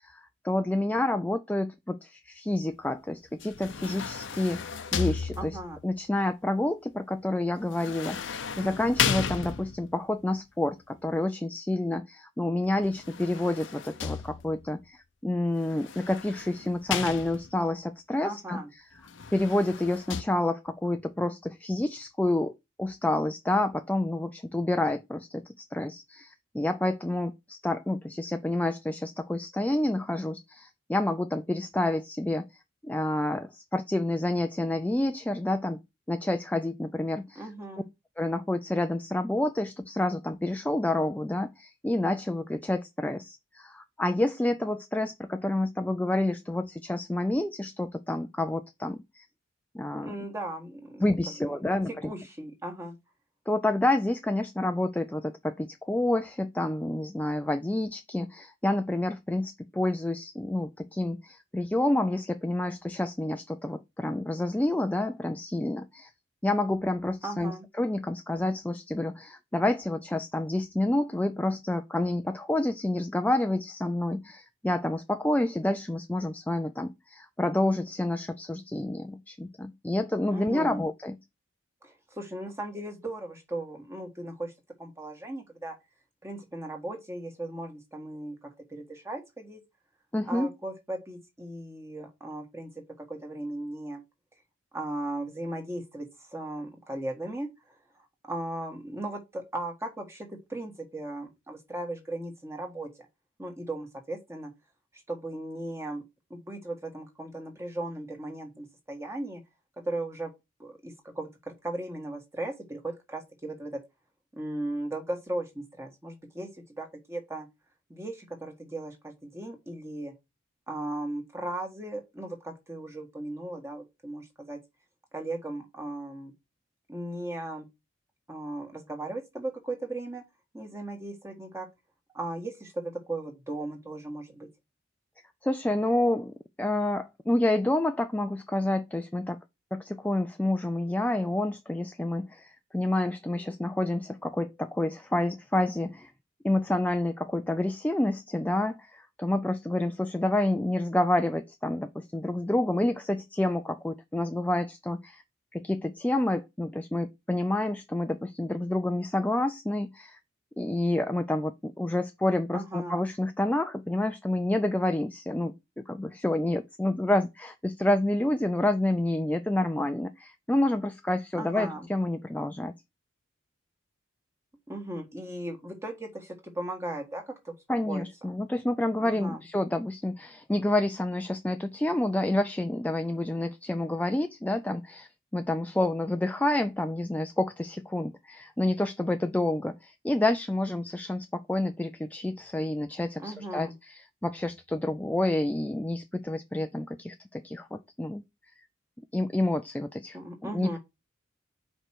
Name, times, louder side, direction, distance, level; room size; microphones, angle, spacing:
voice 1, 0.0-5.6 5.8-18.6 19.3-22.5 22.8-35.8 36.1-37.5 38.2-49.2 49.7-50.1 51.0-52.1 53.5-66.1 66.4-81.2 90.1-90.5 135.4-139.4 139.7-146.1 146.4-155.2 155.5-160.2 160.6-172.7 177.7-198.2 199.1-200.2 200.4-200.8, left 1 dB, 10° left, 0.3 m, -29 dB
sound 1, 3.4-5.8 7.7-10.0 12.8-14.7 15.7-17.7 19.0-20.2, left 7 dB, 65° left, 0.6 m, -34 dB
voice 2, 5.4-5.8 18.2-18.7 37.3-37.9 50.0-51.0 51.4-51.6 51.9-53.0 67.2-67.6 80.3-80.8 81.8-84.5 84.8-85.7 86.2-89.6 90.3-94.0 94.7-97.8 98.3-102.9 103.4-104.5 105.1-106.0 106.3-109.4 109.8-110.3 110.6-113.8 114.3-116.5 116.8-117.5 117.9-120.1 120.7-124.6 125.1-126.3 126.9-127.7 128.3-130.2 130.5-131.7 132.1-134.5 162.5-163.0 171.3-171.9 174.7-177.5 177.9-178.0 179.0-179.4 193.2-193.7 200.1-200.8, right 1 dB, 15° right, 1.5 m, -37 dB
5.1 x 4.3 x 6.1 m
head